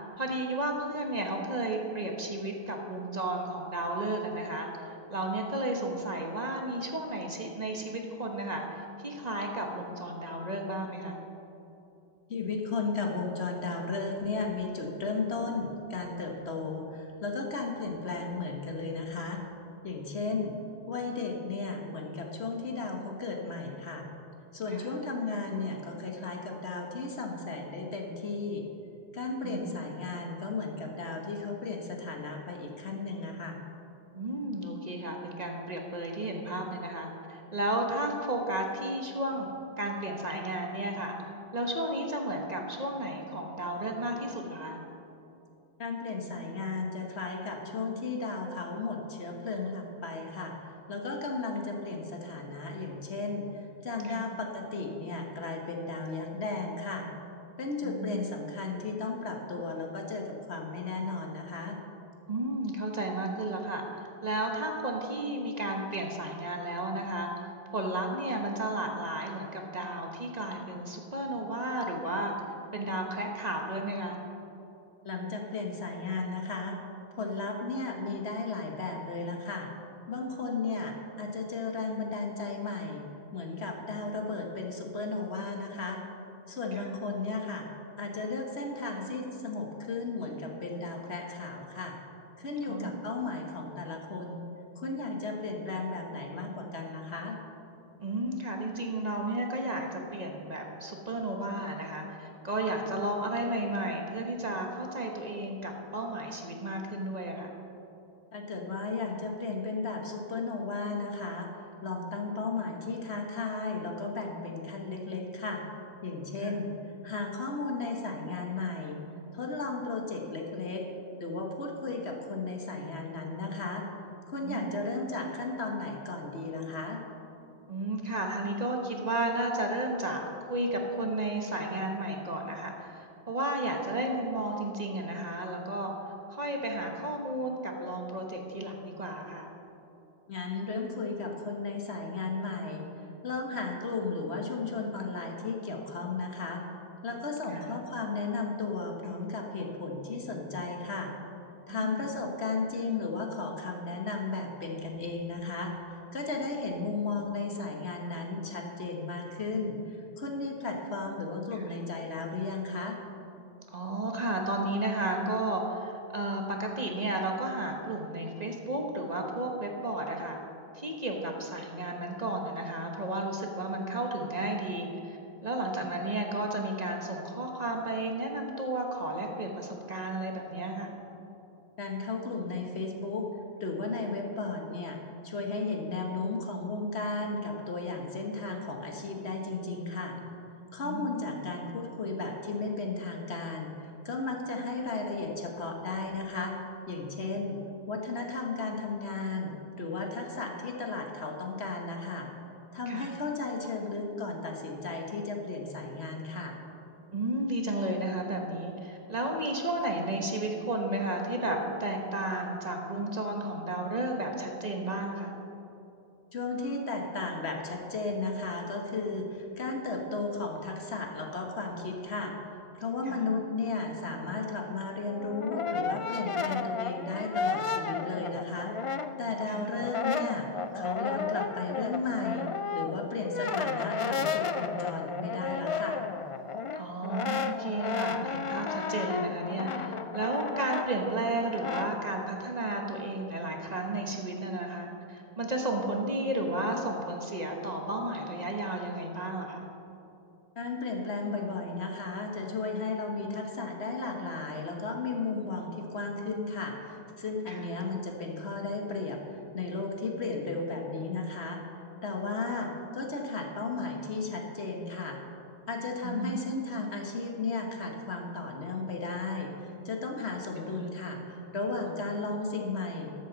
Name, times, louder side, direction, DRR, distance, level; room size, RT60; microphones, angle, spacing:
voice 1, 0.1-11.2 24.7-24.9 29.4-29.8 34.1-39.5 39.8-41.2 41.5-44.8 54.1-54.2 57.8-58.2 62.3-72.3 72.7-74.2 86.7-87.0 92.7-93.0 98.0-107.5 116.4-116.7 124.4-124.8 127.7-139.5 147.5-147.7 151.7-152.0 161.5-161.7 163.7-170.4 170.7-180.9 190.8-191.2 202.9-203.1 207.1-215.3 223.1-223.2 229.5-229.7 236.7-249.7 257.5-257.7 266.0-266.5 270.6-270.8, right 1 dB, 40° right, 1 dB, 1.3 m, -33 dB
voice 2, 12.3-19.4 19.8-20.5 20.9-24.0 24.5-28.6 29.1-33.6 45.8-50.5 50.9-53.5 53.8-57.1 57.6-61.8 75.0-76.8 77.1-79.7 80.1-83.0 83.3-86.0 86.5-87.7 88.0-91.9 92.4-94.5 94.8-97.4 108.3-111.5 111.8-115.6 116.0-116.7 117.0-119.0 119.3-120.8 121.2-123.8 124.3-127.0 140.3-142.8 143.2-146.6 147.0-151.1 151.7-159.8 160.2-163.0 181.8-183.3 183.6-185.0 185.2-190.2 190.7-193.7 194.0-196.5 196.9-197.6 197.9-199.5 199.8-202.3 202.7-206.5 216.3-222.3 222.7-228.7 229.2-236.0 250.6-259.2 259.5-261.6 262.0-265.2 265.7-273.1, left 3 dB, 70° left, 2 dB, 1.6 m, -34 dB
Brass instrument, 225.0-229.5 229.7-241.9, left 5 dB, 50° left, 0.3 m, -33 dB
14.0 x 12.0 x 4.0 m, 2.8 s
omnidirectional pair, 1.1 m